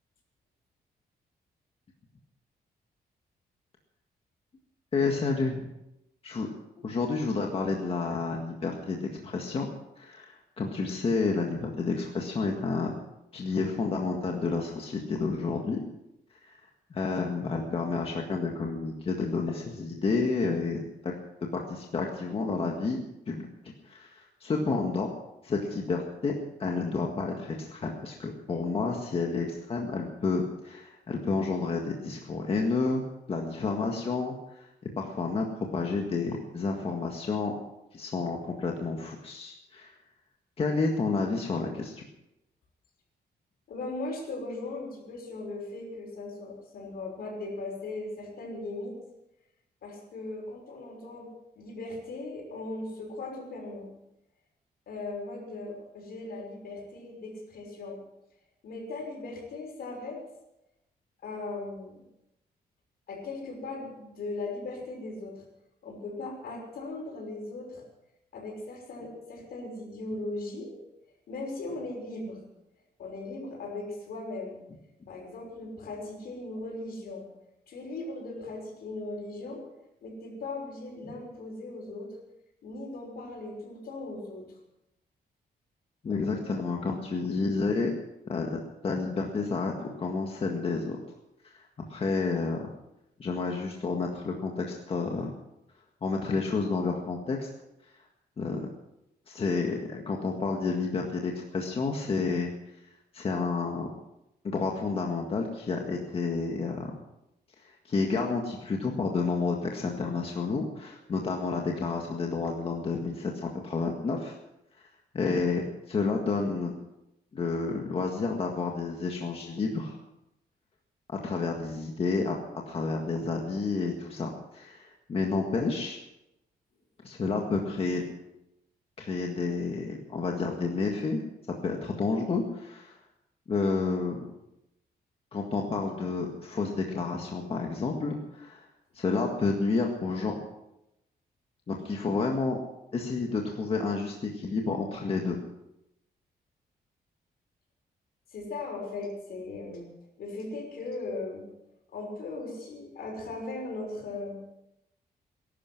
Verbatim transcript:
Eh, salut. Je vou- Aujourd'hui, je voudrais parler de la liberté d'expression. Comme tu le sais, la liberté d'expression est un pilier fondamental de la société d'aujourd'hui. Euh, bah, elle permet à chacun de communiquer, de donner ses idées et d'ac- de participer activement dans la vie publique. Cependant, cette liberté, elle ne doit pas être extrême, parce que pour moi, si elle est extrême, elle peut, elle peut engendrer des discours haineux, la diffamation, et parfois même propager des informations qui sont complètement fausses. Quel est ton avis sur la question? Ah ben, moi, je te rejoins un petit peu sur le fait que ça, so- ça ne doit pas dépasser certaines limites, parce que quand on entend liberté, on se croit tout permis. Euh, en mode, euh, j'ai la liberté d'expression. Mais ta liberté s'arrête à, à quelques pas de la liberté des autres. On ne peut pas atteindre les autres avec certaines, certaines idéologies, même si on est libre. On est libre avec soi-même. Par exemple, pratiquer une religion. Tu es libre de pratiquer une religion, mais tu n'es pas obligé de l'imposer aux autres, ni d'en parler tout le temps aux autres. Exactement, comme tu disais, euh, ta liberté s'arrête où commence celle des autres. Après, euh, j'aimerais juste remettre le contexte, euh, remettre les choses dans leur contexte. Euh, c'est, quand on parle de liberté d'expression, c'est, c'est un droit fondamental qui a été, euh, qui est garanti plutôt par de nombreux textes internationaux, notamment la Déclaration des droits de l'homme de mille sept cent quatre-vingt-neuf. Et cela donne le loisir d'avoir des échanges libres à travers des idées, à, à travers des avis et tout ça. Mais n'empêche, cela peut créer, créer des, on va dire, des méfaits. Ça peut être dangereux. Euh, Quand on parle de fausses déclarations, par exemple, cela peut nuire aux gens. Donc, il faut vraiment essayer de trouver un juste équilibre entre les deux. C'est ça, en fait. C'est, euh, le fait est que, euh, on peut aussi, à travers notre, euh,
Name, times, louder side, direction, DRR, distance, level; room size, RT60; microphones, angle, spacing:
voice 1, 4.9-5.7 6.2-6.5 6.8-9.7 10.0-12.9 13.3-15.8 16.4-16.6 16.9-21.2 21.5-23.0 23.3-25.1 25.4-26.3 26.6-33.0 33.3-34.7 35.0-35.5 35.7-37.5 37.9-39.9 40.6-42.0 86.0-87.9 88.3-91.0 91.4-92.7 93.2-95.3 96.0-97.5 98.4-98.6 99.3-102.5 103.1-103.9 104.4-107.0 107.6-114.4 114.8-114.9 115.1-116.7 117.3-120.0 121.1-122.4 122.7-126.0 127.0-128.0 129.0-131.2 131.6-133.0 133.5-134.3 135.3-138.7 138.9-140.4 141.7-142.6 142.9-145.4, left 4 dB, 35° left, 1 dB, 1.8 m, -30 dB
voice 2, 43.7-48.9 49.8-51.3 51.6-53.9 54.9-58.0 58.6-60.2 61.2-62.0 63.1-65.4 65.8-67.8 68.3-70.7 71.3-72.4 73.0-74.6 75.1-77.2 77.7-79.6 80.0-82.2 82.6-84.5 148.3-149.9 150.2-151.5 151.9-154.4, left 2 dB, 70° left, 1 dB, 6.0 m, -38 dB
20.0 x 12.0 x 6.1 m, 0.88 s
wide cardioid pair, 160°, 17 cm